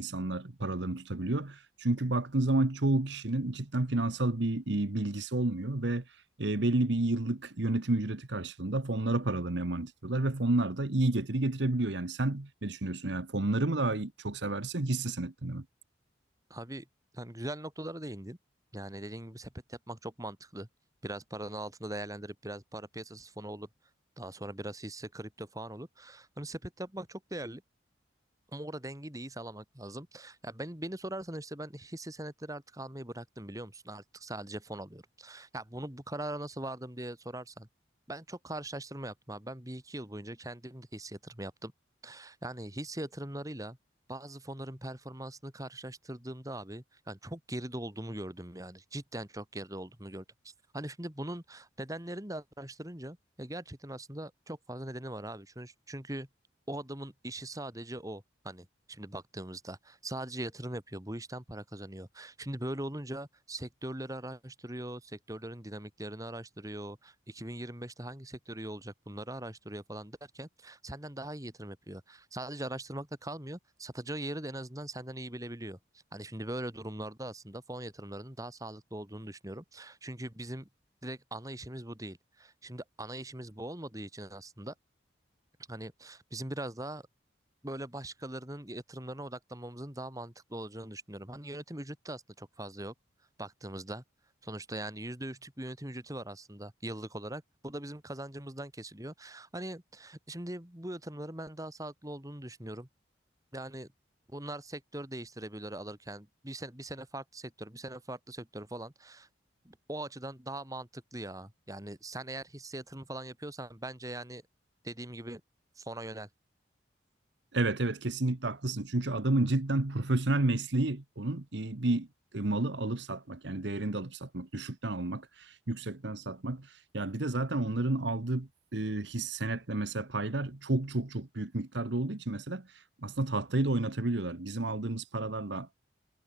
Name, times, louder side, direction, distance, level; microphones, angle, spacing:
voice 1, 0.0-6.0 6.4-15.6 117.5-122.1 122.3-135.7, right 2 dB, 70° right, 1.3 m, -31 dB
voice 2, 16.5-16.9 17.1-18.4 18.7-20.7 21.0-23.7 24.2-27.6 28.5-37.7 38.1-41.7 42.0-43.8 44.1-50.2 50.7-56.3 56.7-75.8 76.1-80.7 81.0-84.7 85.7-87.0 87.6-92.9 93.4-94.0 94.4-102.9 103.5-103.9 104.3-109.3 109.6-114.4 114.8-115.4 115.8-116.3, right 1 dB, 20° right, 2.7 m, -41 dB
head